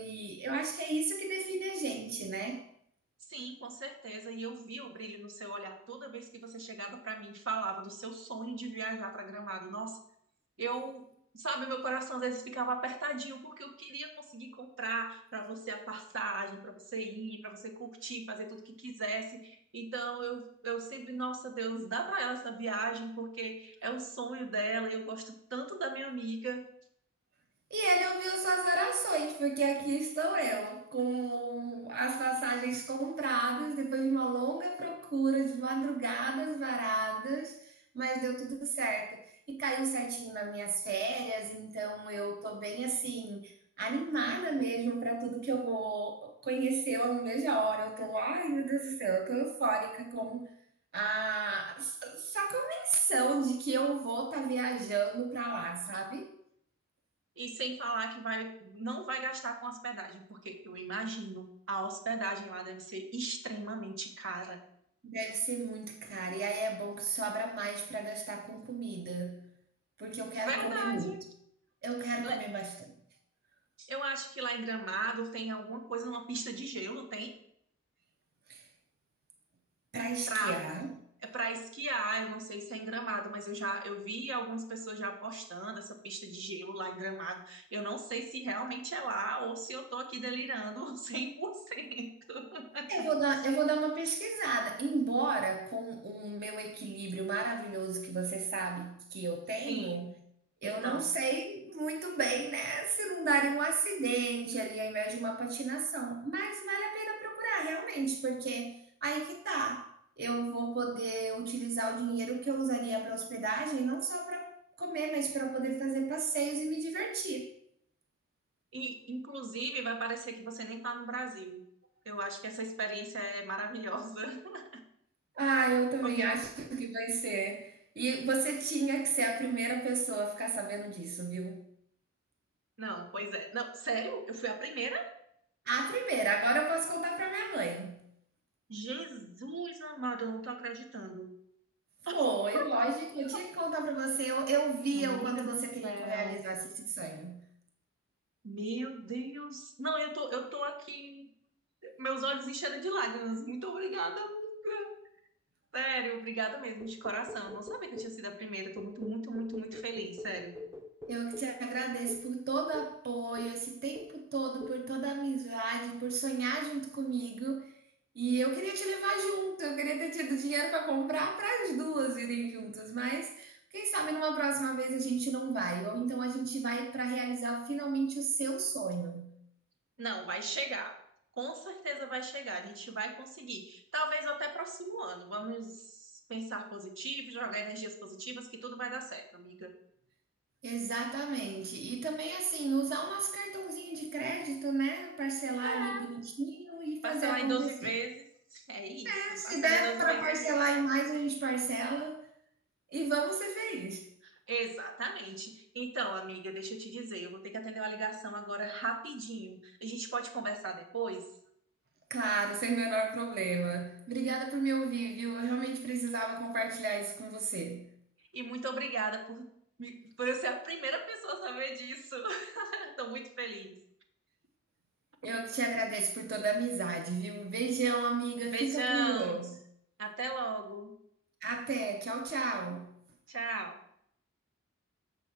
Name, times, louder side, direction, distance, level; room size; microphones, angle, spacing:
voice 1, 0.0-2.7 27.7-39.2 39.5-50.5 50.9-56.3 65.0-69.5 70.0-71.2 71.8-72.9 78.5-78.6 79.9-81.0 92.9-100.2 100.6-117.5 125.4-131.6 135.7-138.1 142.1-147.5 161.1-167.7 168.2-179.4 190.6-197.9 199.0-202.3 202.9-204.1 212.1-217.9 225.2-229.6 231.4-233.0, right 4 dB, 50° right, 0.6 m, -33 dB
voice 2, 3.3-10.0 10.6-11.0 11.3-26.6 57.4-64.6 70.4-71.2 72.2-72.4 73.8-77.3 80.3-80.6 81.2-93.1 99.7-100.1 100.6-101.1 118.7-121.6 122.0-124.8 126.0-126.3 132.8-135.1 138.7-141.3 142.1-142.2 142.5-142.6 144.9-146.4 148.4-151.3 151.8-154.9 155.7-160.6 180.0-181.0 181.4-189.7 195.6-196.1 197.0-198.2 198.5-199.1 199.4-200.5 204.5-211.3 218.3-219.5 219.8-223.7 225.2-225.3 228.5-229.4 230.0-230.9 233.3-233.8, right 3 dB, 90° right, 1.3 m, -37 dB
sound 1, 156.8-158.2 158.8-161.6 162.1-162.3 162.7-163.0 163.4-163.7 164.0-164.3 164.6-164.9, left 2 dB, 15° right, 0.4 m, -45 dB
7.0 x 5.0 x 5.9 m
head